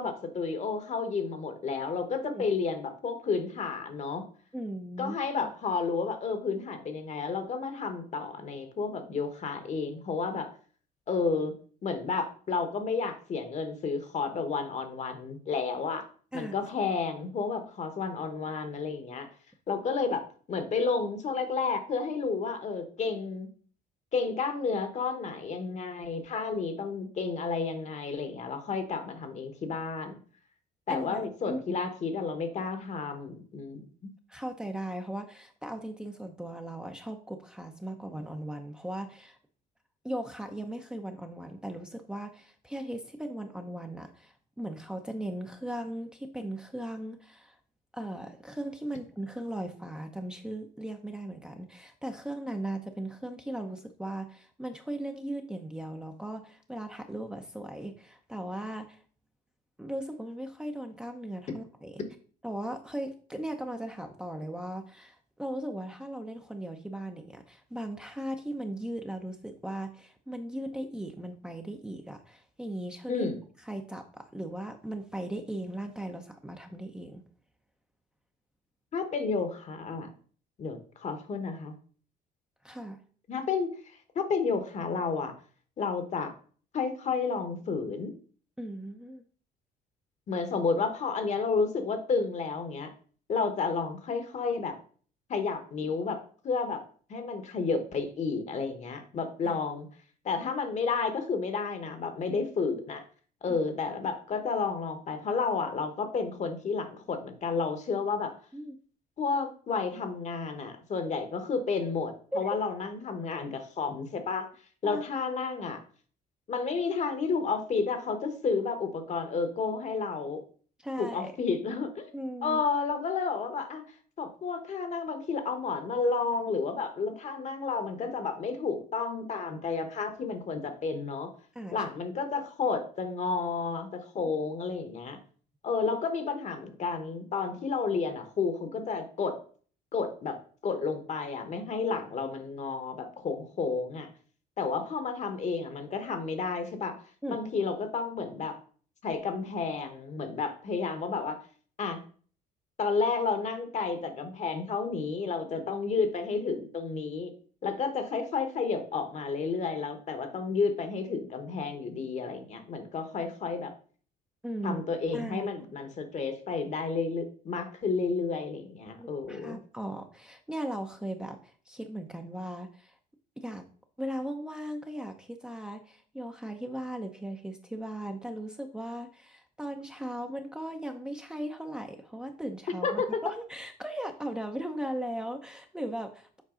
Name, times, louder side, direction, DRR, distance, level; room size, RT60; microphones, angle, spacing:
voice 1, 0.0-4.2 5.0-10.5 11.1-11.5 11.8-16.1 16.3-19.3 19.7-23.5 24.1-30.2 30.9-34.1 73.1-73.4 78.9-80.1 80.6-81.7 83.3-83.7 84.1-85.3 85.8-86.3 86.7-88.1 90.3-92.9 93.3-94.8 95.3-96.8 97.1-99.9 100.2-103.0 103.4-108.3 109.2-114.5 114.8-115.8 116.5-120.4 121.0-122.1 122.4-123.8 124.2-131.3 131.7-135.2 135.6-139.4 139.9-140.4 140.6-144.1 144.6-147.0 147.3-148.6 149.0-151.4 151.8-152.0 152.8-157.3 157.6-163.7 164.6-169.6 182.8-183.2, left 4 dB, 45° left, 8 dB, 1.2 m, -31 dB
voice 2, 4.5-5.5 16.3-16.5 30.9-31.8 34.3-39.4 40.0-47.6 47.9-59.0 59.8-62.0 62.4-73.3 73.7-77.2 82.6-83.0 88.6-89.2 99.4-99.6 103.5-103.6 108.5-108.8 112.3-112.6 114.8-115.0 120.8-121.3 122.1-122.6 131.5-131.9 147.2-147.4 164.4-164.8 165.1-165.5 169.0-173.0 173.4-173.6 174.0-186.4, right 1 dB, 5° right, 4 dB, 0.7 m, -38 dB
7.5 x 4.6 x 3.8 m, 0.44 s
cardioid pair, 110°, 17 cm